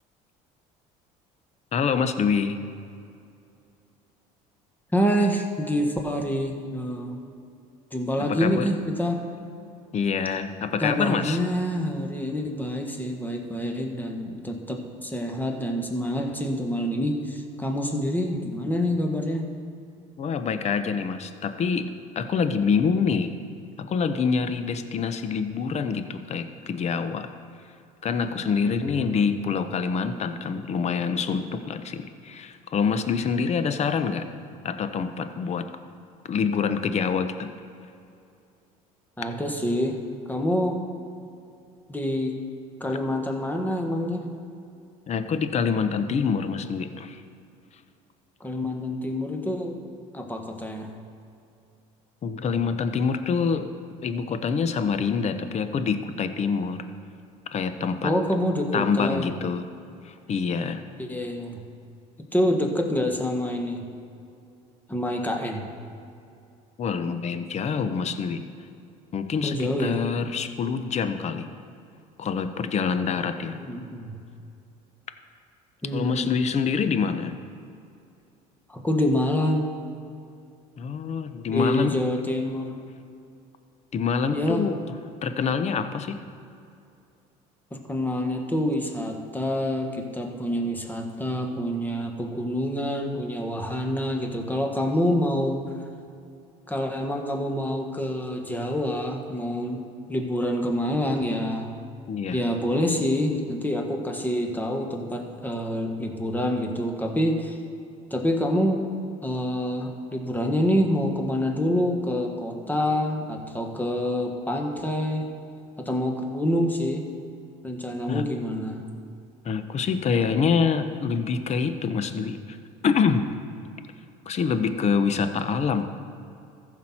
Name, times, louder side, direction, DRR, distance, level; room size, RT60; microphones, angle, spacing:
voice 1, 1.7-2.6 8.3-8.7 9.9-11.4 20.2-21.9 22.2-23.3 23.9-27.3 28.0-34.3 34.6-35.6 36.3-37.5 45.1-47.2 52.2-53.7 54.0-56.9 57.5-58.1 58.7-59.7 60.0-60.8 66.8-68.4 69.1-71.5 72.2-73.6 75.9-77.3 80.8-81.9 83.9-84.8 85.2-86.2 102.1-102.4 118.1-118.3 119.4-122.6 122.8-123.3 124.3-125.9, left 5 dB, 40° left, 10 dB, 0.9 m, -26 dB
voice 2, 4.9-7.2 7.9-9.2 10.8-19.5 28.6-29.2 39.2-40.0 40.3-40.8 41.9-42.4 42.8-44.3 48.4-49.8 50.1-50.9 58.0-59.3 61.0-61.6 62.3-63.8 64.9-65.7 69.4-70.0 73.5-74.1 75.8-76.4 78.7-79.7 81.5-82.7 84.3-84.7 87.7-95.7 96.7-99.8 100.1-101.7 102.3-107.6 108.1-108.8 109.2-115.3 115.8-117.1 117.6-118.9, equal, 10° left, 3 dB, 1.5 m, -27 dB
14.5 x 6.2 x 4.4 m, 2.5 s
supercardioid pair, 85°, 17 cm